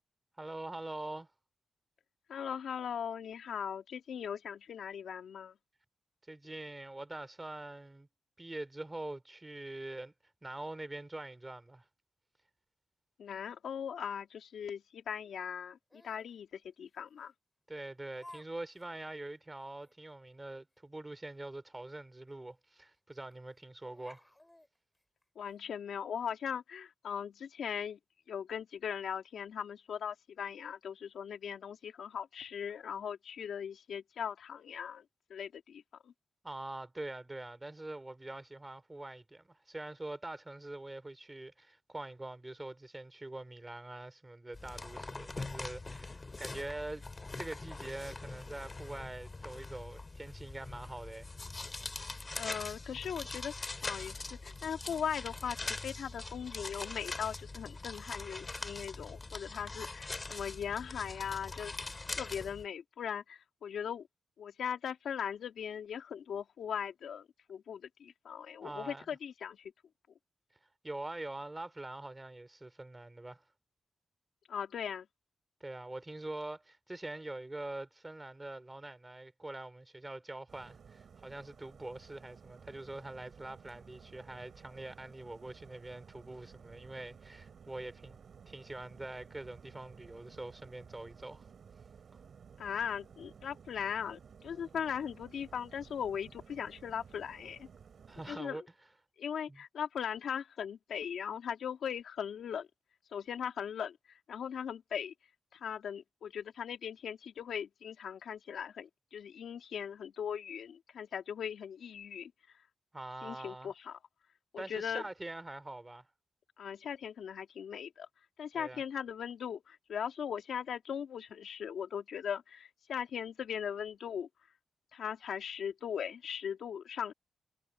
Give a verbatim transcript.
h e l l o h e l l o h e l l o h e l l o 你好，最近有想去哪里玩吗？最近我打算毕业之后去南欧那边转一转吧。南欧啊，就是西班牙、意大利这些地方吗？对对，听说西班牙有一条挺有名的徒步路线叫做朝圣之路，不知道你有没有听说过？完全没有，我好像，嗯，之前有跟几个人聊天，他们说到西班牙，都是说那边的东西很好吃，然后去的一些教堂呀之类的地方。啊，对啊对啊，但是我比较喜欢户外一点嘛。虽然说大城市我也会去逛一逛，比如说我之前去过米兰啊什么的大都市，但是感觉这个季节可能在户外走一走，天气应该蛮好的诶。呃，可是我觉得，啊，也是，但是户外的话，除非它的风景有美到就是很震撼人心那种，或者它是什么沿海呀、就特别的美，不然我觉得我现在在芬兰这边也很多户外的徒步的地方，诶，我不会特啊，地想去徒步。有啊有啊，拉普兰好像也是芬兰的吧？啊，对呀，对啊，我听说之前有一个芬兰的老奶奶过来我们学校交换，好像是读博士还是什么，她就说她来自拉普兰地区，还强烈安利我过去那边徒步什么的，因为我也挺挺喜欢在各种地方旅游的时候顺便走一走。啊，嗯拉普兰啊，就是芬兰很多地方，但是我唯独不想去拉普兰，诶，就是我因为拉普兰它很北，然后它就会很冷。首先它很冷，然后它很北，它的我觉得它那边天气就会经常看起来很就是阴天，很多云，看起来就会很抑郁，心情不啊，好。我但是觉得夏天还好吧？啊、呃夏天可能还挺美的，但夏对呀，天它的温度，主要是我现在在中部城市，我都觉得夏天这边的温度它才十度诶，十度上。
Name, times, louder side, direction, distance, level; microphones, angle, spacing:
voice 1, 0.4-1.3 6.3-8.1 8.4-10.1 10.4-11.8 17.7-24.2 36.4-47.1 47.4-51.3 68.6-69.0 70.8-73.4 75.6-88.2 88.5-91.5 98.1-98.6 99.5-99.6 112.9-113.7 114.6-116.1 118.5-118.8, right 2 dB, 20° right, 3.0 m, -44 dB
voice 2, 2.3-5.5 13.2-15.8 16.0-17.3 25.4-28.0 28.3-35.0 35.3-36.1 52.4-53.5 53.8-55.6 55.8-61.7 62.2-64.1 64.4-69.7 74.5-75.1 92.6-97.7 98.3-98.6 99.2-102.7 103.1-104.0 104.3-105.1 105.5-112.3 113.2-114.0 114.5-115.0 116.6-118.1 118.4-124.3 124.9-127.1, left 8 dB, 90° left, 2.5 m, -39 dB
Laughter, 15.9-16.3 17.2-17.3 18.1-18.5 18.7-18.9 19.3-19.4 19.8-19.9 21.9-22.0 22.3-22.4 23.3-23.6 23.9-25.6, left 1 dB, 10° left, 4.7 m, -55 dB
sound 1, 44.5-62.6, left 3 dB, 30° left, 2.6 m, -43 dB
sound 2, 80.5-98.4, right 6 dB, 65° right, 7.1 m, -56 dB
cardioid pair, 100°, 0 cm